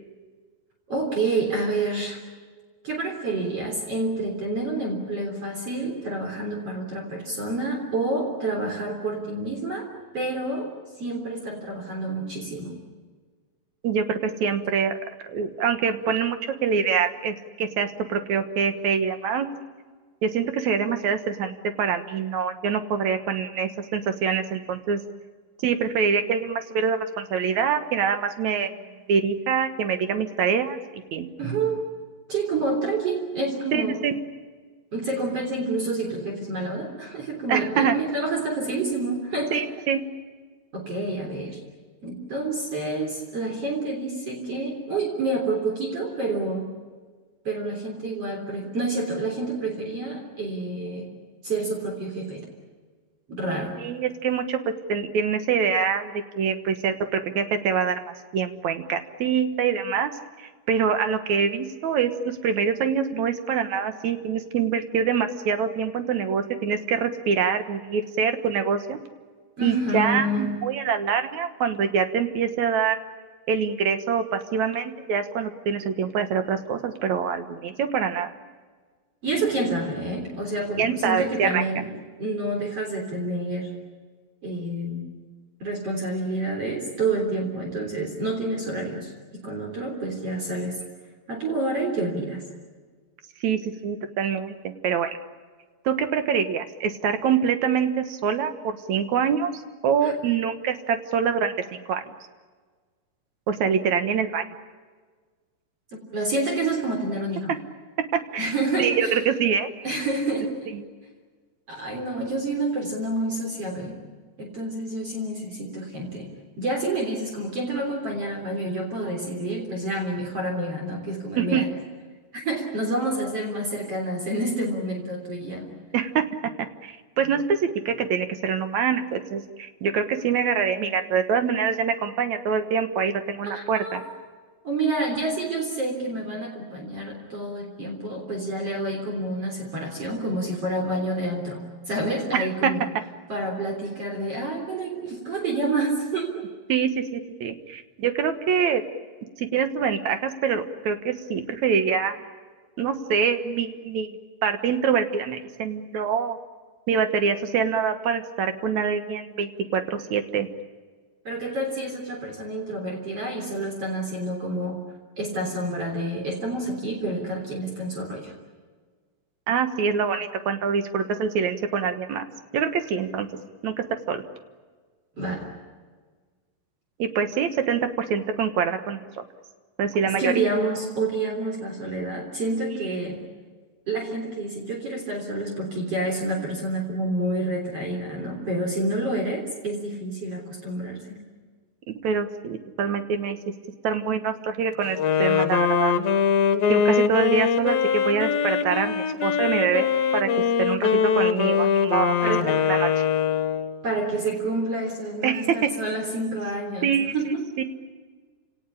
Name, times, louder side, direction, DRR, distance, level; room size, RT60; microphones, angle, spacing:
voice 1, 0.9-2.2 2.8-9.9 10.1-10.7 11.0-12.8 31.4-31.8 32.3-34.0 34.9-39.7 40.7-41.6 42.0-46.7 47.4-51.1 51.4-52.4 53.3-53.7 69.6-70.6 79.2-81.9 82.2-83.7 84.4-85.1 85.6-90.8 91.3-92.4 100.0-100.1 106.1-107.5 108.4-109.1 109.8-110.5 111.7-114.0 114.4-116.3 116.6-121.7 122.4-125.7 133.4-134.1 134.6-142.9 143.3-146.5 161.2-164.8 165.2-168.3 175.2-175.5 180.2-183.2 183.9-191.2 202.2-202.5 203.8-207.6, right 2 dB, 40° right, 1 dB, 4.3 m, -28 dB
voice 2, 13.8-15.0 15.3-19.5 20.2-25.0 25.6-28.7 29.1-30.8 31.1-31.3 33.7-34.1 37.5-38.0 39.5-40.0 53.8-58.0 58.3-60.1 60.4-69.0 69.6-73.0 73.5-78.3 80.6-81.6 93.4-95.2 95.9-99.5 99.8-102.0 103.5-104.4 108.0-108.5 108.8-109.7 110.7-110.8 121.4-121.6 125.9-126.3 126.8-134.0 142.3-142.7 146.7-148.8 149.4-152.2 152.8-154.2 154.4-156.4 156.9-160.5 169.5-172.3 172.5-173.3 173.6-174.2 177.0-179.0 179.8-180.3 191.9-193.4 193.8-195.9 196.7-200.3 200.6-202.2 202.7-203.0 205.2-205.7 206.8-207.6, right 6 dB, 60° right, 9 dB, 2.4 m, -25 dB
Wind instrument woodwind instrument, 194.9-203.8, left 7 dB, 75° left, 3.1 m, -22 dB
29.0 x 18.5 x 10.0 m, 1.5 s
omnidirectional pair, 4.3 m